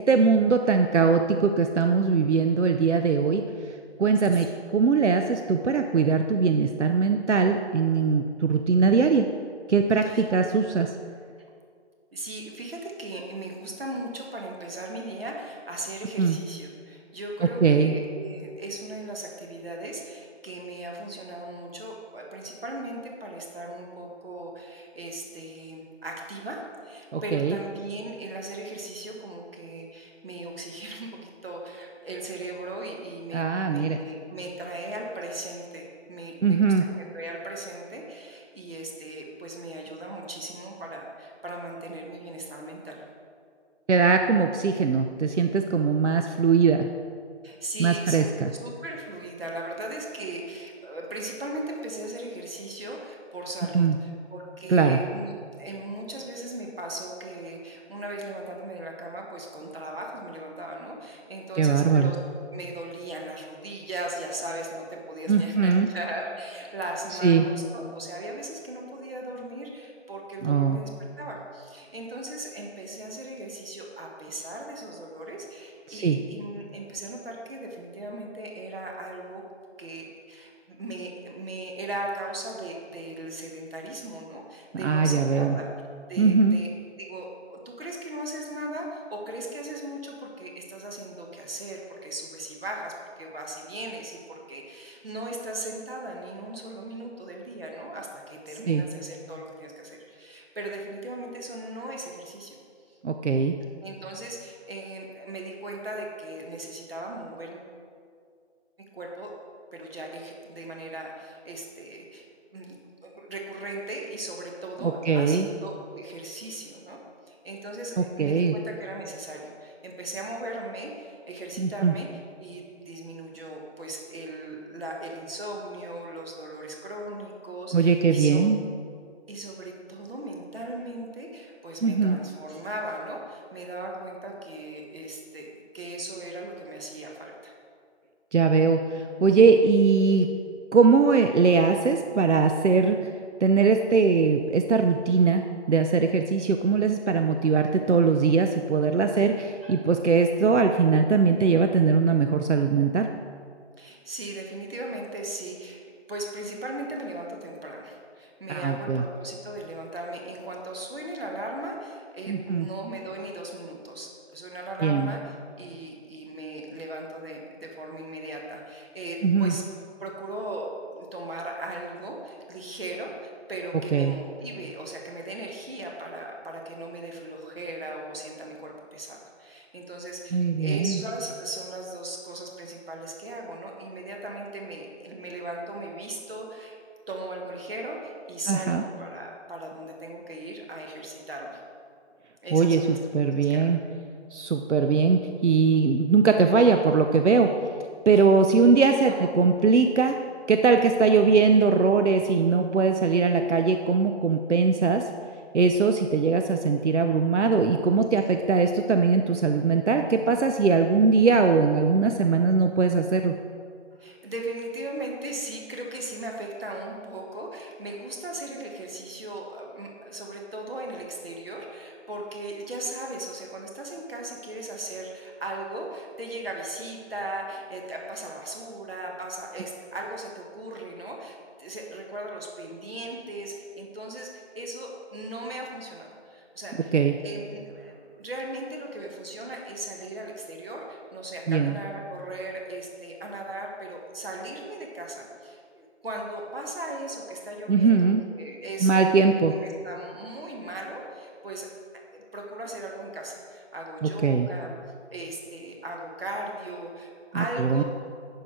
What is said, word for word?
Este mundo tan caótico que estamos viviendo el día de hoy, cuéntame, ¿cómo le haces tú para cuidar tu bienestar mental en, en tu rutina diaria? ¿Qué prácticas usas? Sí, fíjate que me gusta mucho para empezar mi día hacer Mm, ejercicio. Yo creo que okey. eh, es una de las actividades que me ha funcionado mucho, eh, principalmente para estar un poco este, activa, pero Okey. también el hacer ejercicio como que me oxigena un poquito el cerebro y, y me, Ah, mira. me, me trae al presente. Me, me gusta que me Ujú. trae al presente y este, pues me ayuda muchísimo para para mantener mi bienestar mental. Te da como oxígeno, te sientes como más fluida, más Sí, su fresca. superfluida. La verdad es que, eh, principalmente empecé a hacer ejercicio por salud, Ujú. Claro. porque, mm, eh, muchas veces me pasó que una vez levantándome de la cama, pues, con trabajos me levantaba, ¿no? Qué Entonces, bárbaro. los me dolían las rodillas, ya sabes, no te podías ni Ujú. agachar, las manos, todo. O Sí. sea, había veces que no podía dormir porque el dolor me Oh. despertaba. Entonces, empecé a hacer ejercicio a pesar de esos dolores y y, mm, Sí. empecé a notar que definitivamente era algo que me me era a causa de del sedentarismo, ¿no? De no Ah, ya hacer veo. nada, de de Ujú. digo, ¿tú crees que no haces nada o crees que haces mucho porque estás haciendo quehacer, porque subes y bajas, porque vas y vienes y porque no estás sentada ni en un solo minuto del día, ¿no? Hasta que terminas de hacer todo lo que Sí. tienes que hacer. Pero definitivamente eso no es ejercicio. Okey. Entonces, em, me di cuenta de que necesitaba mover mi cuerpo, pero ya eje de manera, este, mm, recurrente y sobre todo haciendo Okey. ejercicio, ¿no? Entonces, me di cuenta que era Okey. necesario. Empecé a moverme, ejercitarme Ujú. y disminuyó, pues, el la el insomnio, los dolores crónicos Oye, qué y so bien. y sobre todo mentalmente, pues, me Ujú. transformaba, ¿no? Me daba cuenta que, este, que eso era lo que me hacía falta. Ya veo. Oye, ¿y cómo, eh, le haces para hacer tener este esta rutina de hacer ejercicio? ¿Cómo le haces para motivarte todos los días y poderla hacer? Y, pues, que esto al final también te lleva a tener una mejor salud mental. Sí, definitivamente sí. Pues, principalmente me levanto temprano. Me Ah, hago el okey. propósito de levantarme en cuanto suene la alarma, eh, no me doy ni Ujú. dos minutos. Suena la alarma Bien. y y me levanto de de forma inmediata. Eh, pues, Ujú. procuro tomar algo ligero, pero que me motive, o sea, que me dé Okey. energía para para que no me dé flojera o sienta mi cuerpo pesado. Entonces, Muy esas bien. son las dos cosas principales que hago, ¿no? Inmediatamente me me levanto, me visto, tomo algo ligero y salgo Ajá. para para donde tengo que ir a ejercitarme. Esas Oye, son las tres cosas que hago. superbién, superbién. Y nunca te falla, por lo que veo. Pero si un día se te complica, ¿qué tal que está lloviendo horrores y no puedes salir a la calle? ¿Cómo compensas eso si te llegas a sentir abrumado? ¿Y cómo te afecta esto también en tu salud mental? ¿Qué pasa si algún día o en algunas semanas no puedes hacerlo? Definitivamente sí, creo que sí me afecta un poco. Me gusta hacer el ejercicio, mm, sobre todo en el exterior, porque ya sabes, o sea, cuando estás en casa y quieres hacer algo, te llega visita, eh, te pasa la basura, pasa, es, algo se te ocurre, ¿no? Te- Se, recuerda los pendientes, entonces eso no me ha funcionado. O sea, em, Okey. realmente lo que me funciona es salir al exterior, no sé, a caminar, a correr, este, a nadar, pero salirme de casa. Cuando pasa eso que está lloviendo, que Ujú. es Mal un tiempo. clima está muy malo, pues, eh, procuro hacer algo en casa. Hago yoga, Okey. este, hago cardio, Ah, qué algo bueno.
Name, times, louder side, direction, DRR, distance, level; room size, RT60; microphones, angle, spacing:
voice 1, 0.0-3.4 4.0-4.5 4.7-9.3 9.7-10.9 16.2-16.4 17.6-17.9 27.1-27.6 33.3-34.0 36.4-36.9 43.9-46.9 47.8-48.5 53.7-54.0 54.7-55.0 61.6-62.1 65.3-65.9 67.2-67.5 70.4-70.8 75.9-76.2 84.8-85.6 86.2-86.6 98.7-98.8 103.0-103.5 114.8-115.5 118.0-118.6 121.6-121.9 127.7-128.6 131.8-132.2 138.3-140.3 140.7-143.1 143.4-145.4 145.7-153.1 158.5-159.0 162.3-162.7 164.8-165.1 169.2-169.6 173.9-174.1 180.3-181.0 188.5-188.8 192.5-193.8 194.3-197.5 198.1-200.2 200.5-205.0 205.5-213.3 236.9-237.1 241.5-241.8 247.7-248.2 248.8-249.5 254.0-254.5 257.3-257.8, right 5 dB, 80° right, 6 dB, 0.6 m, -21 dB
voice 2, 9.9-10.3 12.1-43.0 47.4-48.3 48.6-62.2 62.5-70.9 71.2-79.4 79.8-85.7 86.1-86.7 87.0-102.6 102.9-103.0 103.8-107.7 108.9-109.3 109.7-112.3 112.5-112.8 113.0-117.0 117.3-128.4 129.3-137.5 149.6-149.9 153.8-155.8 156.1-169.7 170.0-186.8 187.1-191.6 192.4-193.0 193.4-193.7 198.1-198.3 199.0-199.3 213.9-236.9 237.2-251.7 252.1-254.8 255.1-257.8, right 1 dB, 55° right, 0 dB, 1.4 m, -38 dB
11.0 x 4.7 x 4.7 m, 2.2 s
figure-of-eight pair, 160°, 35 cm